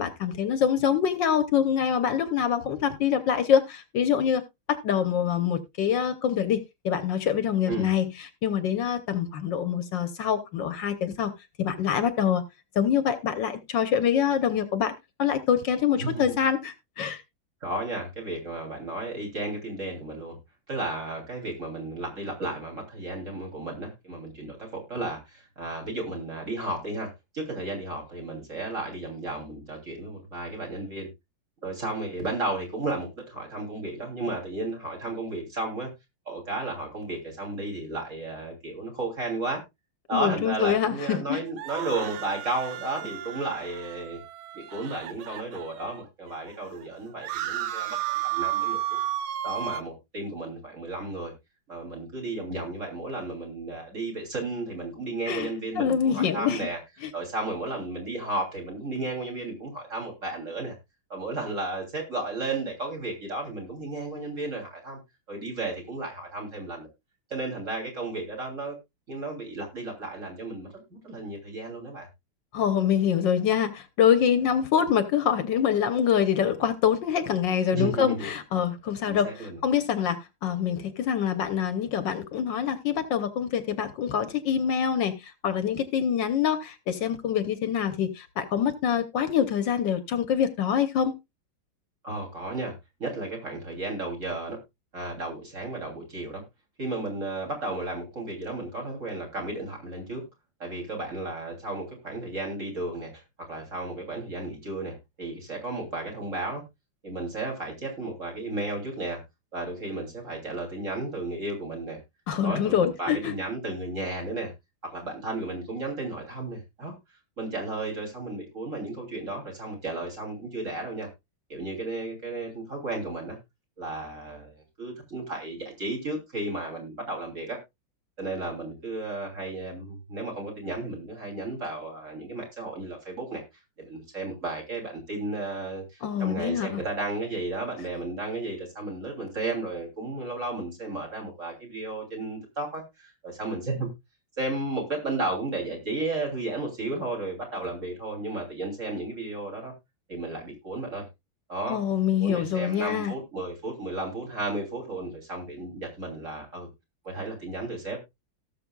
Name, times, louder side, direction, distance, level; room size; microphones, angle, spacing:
voice 1, 0.0-4.4 4.7-8.1 8.4-11.3 11.6-12.4 12.8-14.9 15.2-17.2 40.1-41.4 55.3-55.5 55.8-56.7 72.5-91.1 112.3-113.3 136.0-136.8 151.7-153.1, left 8 dB, 70° left, 1.5 m, -25 dB
voice 2, 16.0-16.3 17.6-20.4 20.7-27.1 27.3-31.1 31.6-35.9 36.3-39.6 40.1-44.2 44.5-49.0 49.4-51.3 51.7-56.8 57.1-60.8 61.1-65.0 65.3-66.9 67.3-68.8 69.1-72.1 77.7-78.3 79.1-79.6 92.0-94.6 94.9-96.4 96.8-100.2 100.6-103.2 103.5-106.6 107.0-109.2 109.5-112.0 112.4-114.5 114.8-117.0 117.4-121.1 121.5-123.4 123.8-127.6 128.2-133.4 133.8-143.9 144.4-149.7 150.1-151.0 151.5-151.8 152.2-156.7 157.0-158.0, right 2 dB, 35° right, 3.4 m, -33 dB
sound 1, 41.5-46.0 46.5-46.6 46.8-49.8, right 12 dB, 70° right, 1.3 m, -33 dB
17.5 x 6.8 x 2.3 m
omnidirectional pair, 2.2 m